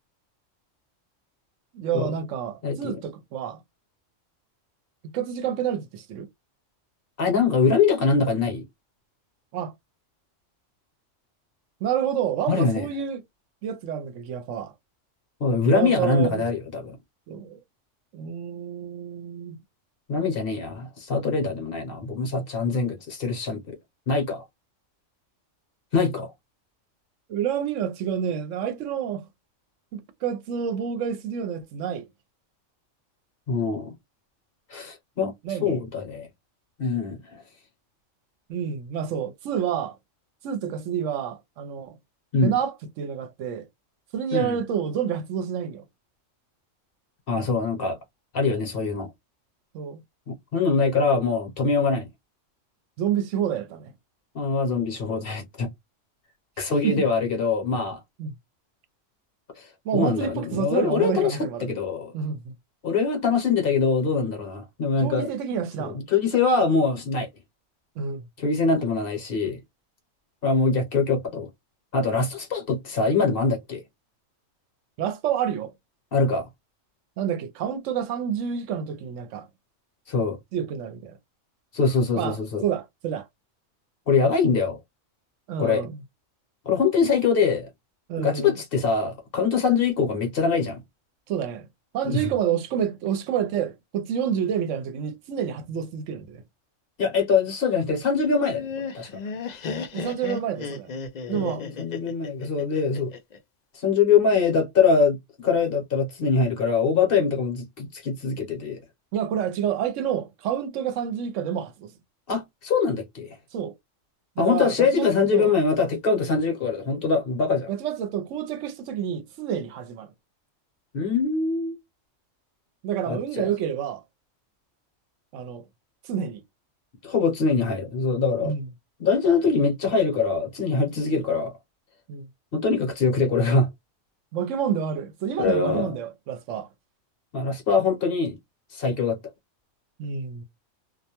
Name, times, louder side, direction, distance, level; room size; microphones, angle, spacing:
voice 1, 1.7-3.6 5.0-6.3 9.5-9.7 11.8-13.2 13.6-14.7 15.6-16.4 17.3-17.6 18.1-19.6 27.3-29.3 29.9-32.1 35.4-35.8 38.5-40.0 40.4-42.0 42.4-43.7 44.1-45.9 49.7-50.0 53.0-53.9 56.8-57.0 58.2-58.3 59.8-61.7 62.1-62.5 65.0-66.0 68.0-68.3 75.0-75.7 77.2-79.5 80.5-81.1 82.1-83.3 85.5-86.0 88.1-88.6 91.3-91.7 91.9-96.4 99.9-101.0 101.3-101.6 109.1-111.9 113.5-113.7 114.4-115.5 117.7-120.1 122.8-124.0 125.3-125.6 126.0-126.4 128.4-128.7 132.1-132.3 134.3-136.7 140.0-140.4, right 8 dB, 75° right, 0.9 m, -28 dB
voice 2, 2.6-3.0 7.2-8.6 12.5-12.9 15.4-17.0 20.1-23.8 24.1-24.4 25.9-26.3 33.5-33.9 34.7-36.3 36.8-37.4 42.3-42.6 44.3-44.5 47.3-48.0 48.3-49.1 50.3-52.1 54.3-55.7 56.6-58.0 59.6-59.7 59.9-62.1 62.8-65.3 65.8-67.3 68.4-69.6 70.4-71.5 71.9-73.8 76.1-76.5 80.1-80.4 81.7-82.6 84.1-84.8 85.6-85.8 86.6-87.7 88.2-90.8 92.0-92.2 97.0-99.2 101.3-103.1 103.7-108.8 112.3-113.4 114.4-117.7 120.9-121.8 123.1-123.5 127.0-128.5 129.0-131.5 132.5-133.7 135.4-135.9 137.3-138.4 138.7-139.2, left 4 dB, 55° left, 0.9 m, -23 dB
Laughter, 98.3-103.4, left 5 dB, 80° left, 0.3 m, -34 dB
2.4 x 2.1 x 2.8 m
omnidirectional pair, 1.3 m